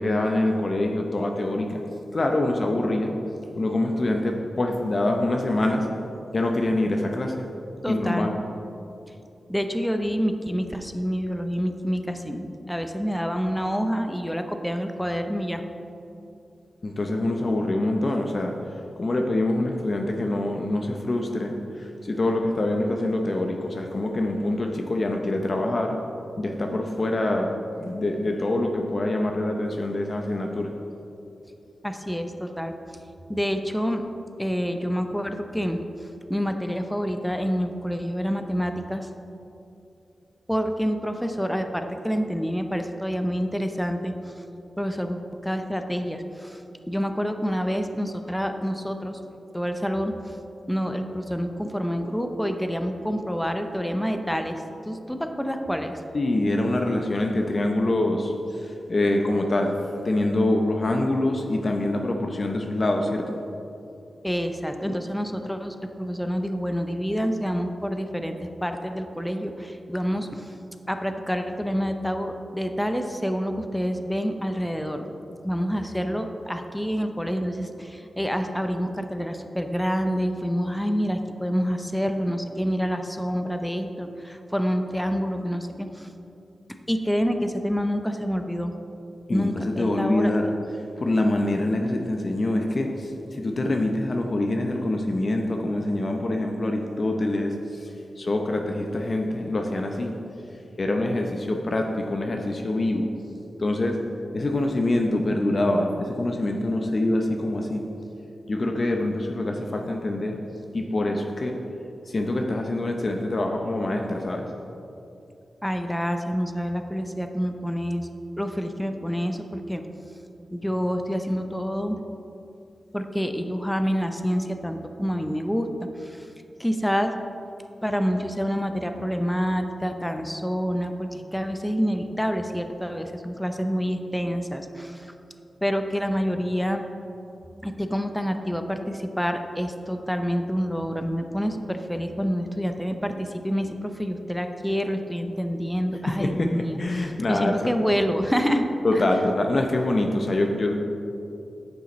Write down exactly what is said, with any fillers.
quedaban en el colegio, toda teórica. Claro, uno se aburría, uno como estudiante, pues dadas unas semanas, ya no quería ni ir a esa clase. Total. De hecho, yo di mi química sí, mi biología y mi química sí. A veces me daban una hoja y yo la copiaba en el cuaderno y ya. Entonces uno se aburrió un montón. O sea, ¿cómo le pedimos a un estudiante que no, no se frustre si todo lo que está viendo está siendo teórico? O sea, es como que en un punto el chico ya no quiere trabajar, ya está por fuera de, de todo lo que pueda llamarle la atención de esa asignatura. Así es, total. De hecho, eh, yo me acuerdo que mi materia favorita en el colegio era matemáticas, porque mi profesor, aparte que la entendí y me parece todavía muy interesante, el profesor buscaba estrategias. Yo me acuerdo que una vez nosotras, nosotros, todo el salón, no, el profesor nos conformó en grupo y queríamos comprobar el teorema de Tales. ¿Tú, ¿tú te acuerdas cuál es? Sí, era una relación entre triángulos eh, como tal, teniendo los ángulos y también la proporción de sus lados, ¿cierto? Exacto, entonces nosotros, el profesor nos dijo, bueno, divídanse, vamos por diferentes partes del colegio y vamos a practicar el teorema de, de Tales según lo que ustedes ven alrededor. Vamos a hacerlo aquí en el colegio. Entonces eh, abrimos carteleras súper grandes, fuimos, ay, mira, aquí podemos hacerlo, no sé qué, mira la sombra de esto, forma un triángulo, que no sé qué. Y créeme que ese tema nunca se me olvidó. Y nunca se te va a olvidar por la manera en la que se te enseñó. Es que si tú te remites a los orígenes del conocimiento, como enseñaban por ejemplo Aristóteles, Sócrates y esta gente, lo hacían así. Era un ejercicio práctico, un ejercicio vivo. Entonces ese conocimiento perduraba, ese conocimiento no se iba así como así. Yo creo que de pronto eso es lo que hace falta entender, y por eso es que siento que estás haciendo un excelente trabajo como maestra, ¿sabes? Ay, gracias, no sabes la felicidad que me pone eso, lo feliz que me pone eso, porque yo estoy haciendo todo porque ellos amen la ciencia tanto como a mí me gusta. Quizás para muchos sea una materia problemática, cansona, porque es que a veces es inevitable, ¿cierto? A veces son clases muy extensas, pero que la mayoría esté como tan activa a participar es totalmente un logro. A mí me pone súper feliz cuando un estudiante me participa y me dice, profe, yo usted la quiero, lo estoy entendiendo. Ay, Dios mío, yo siento que vuelo. Total, total. No, es que es bonito, o sea, yo... yo...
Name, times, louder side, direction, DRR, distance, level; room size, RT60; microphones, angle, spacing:
voice 1, 0.0-1.8 2.1-3.1 3.6-5.9 6.3-7.5 7.9-8.4 16.8-18.5 19.0-26.0 26.4-27.5 27.8-30.7 56.1-59.8 60.0-63.2 89.3-90.5 91.0-100.2 100.8-103.1 103.6-104.0 104.3-107.8 108.5-110.4 110.7-111.6 112.1-114.5 146.1-146.5 146.8-147.5 148.8-150.8, left 1 dB, 50° left, 3 dB, 0.7 m, -25 dB
voice 2, 7.8-8.3 9.5-15.6 31.8-33.0 33.3-34.0 34.4-39.1 40.5-44.5 44.8-46.6 46.9-49.2 49.5-50.4 50.7-56.0 64.2-70.5 70.9-75.1 75.4-86.1 86.9-88.7 89.3-90.3 115.6-118.1 118.4-119.8 120.5-122.0 122.9-125.7 126.0-126.3 126.6-127.2 127.8-135.1 135.6-136.8 137.6-148.7 148.9-149.0, equal, 5° left, 6 dB, 0.6 m, -27 dB
9.5 x 6.8 x 3.1 m, 2.8 s
cardioid pair, 50°, 0 cm